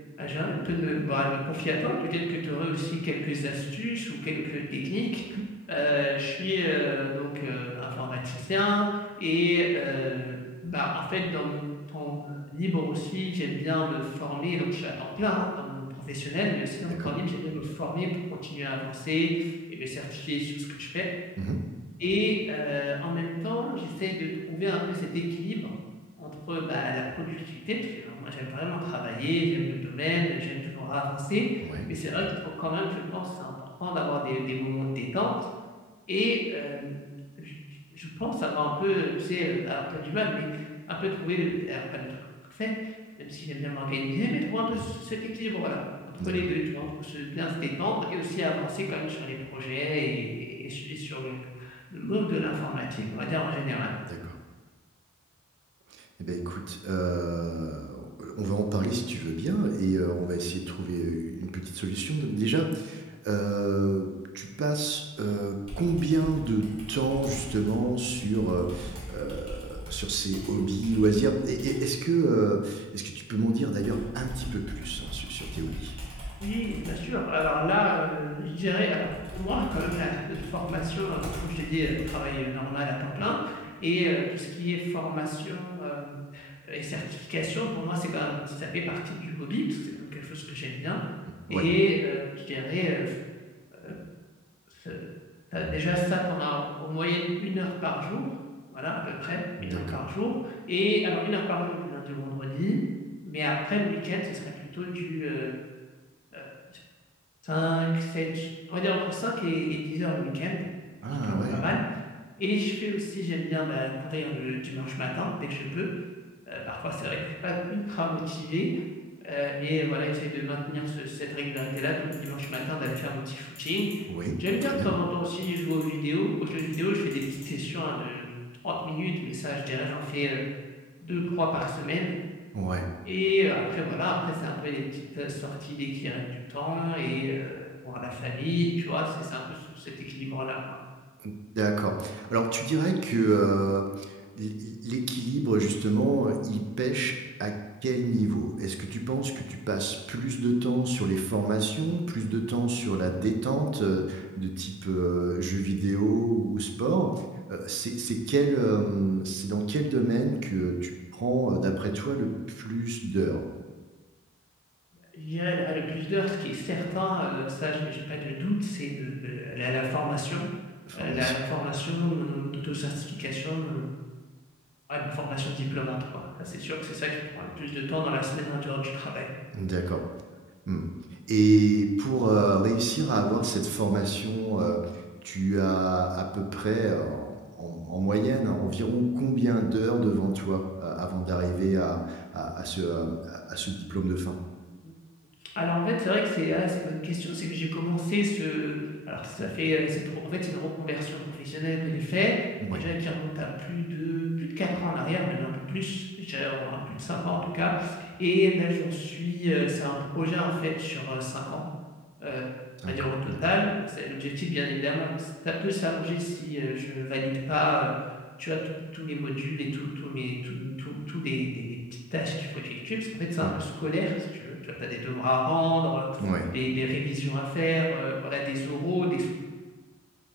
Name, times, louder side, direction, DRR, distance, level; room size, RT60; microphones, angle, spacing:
voice 1, 0.2-5.4 5.7-18.1 18.5-21.1 22.0-25.7 26.2-33.5 33.8-35.3 36.1-36.9 37.4-37.6 37.9-42.2 42.5-45.8 46.1-53.9 76.4-91.0 91.5-93.2 93.7-93.9 94.7-95.1 95.5-98.3 98.7-102.8 103.2-105.6 106.3-106.5 107.4-110.6 111.2-112.0 112.4-115.9 116.5-118.8 119.2-124.1 124.4-128.3 128.6-130.4 131.0-132.1 133.0-140.8 165.1-170.5 170.9-173.9 174.9-179.3 194.8-195.0 195.6-202.5 202.7-211.6 212.2-212.5 212.9-217.9 218.4-218.6 218.9-221.8 222.1-226.1 226.5-229.3, left 1 dB, 40° left, -1 dB, 0.6 m, -30 dB
voice 2, 56.2-76.0 91.5-91.6 99.6-100.0 111.0-111.6 124.1-124.4 124.7-124.9 132.5-132.9 141.2-147.6 147.8-163.4 170.9-171.3 179.5-180.0 180.7-180.9 181.3-184.8 185.2-187.3 187.6-194.4 202.7-202.8 212.8-213.4 223.4-223.5 226.2-226.5, right 3 dB, 60° right, 5 dB, 0.3 m, -28 dB
Computer keyboard, 65.7-71.9 73.8-82.4, equal, 30° right, 0.8 m, -40 dB
sound 1, 121.6-121.8 122.1-122.6 122.8-123.0 123.5-123.9 124.5-124.6 125.4-125.8 126.5-126.8 127.1-127.5, left 3 dB, 65° left, 1.1 m, -47 dB
4.9 x 2.2 x 3.2 m, 1.3 s
head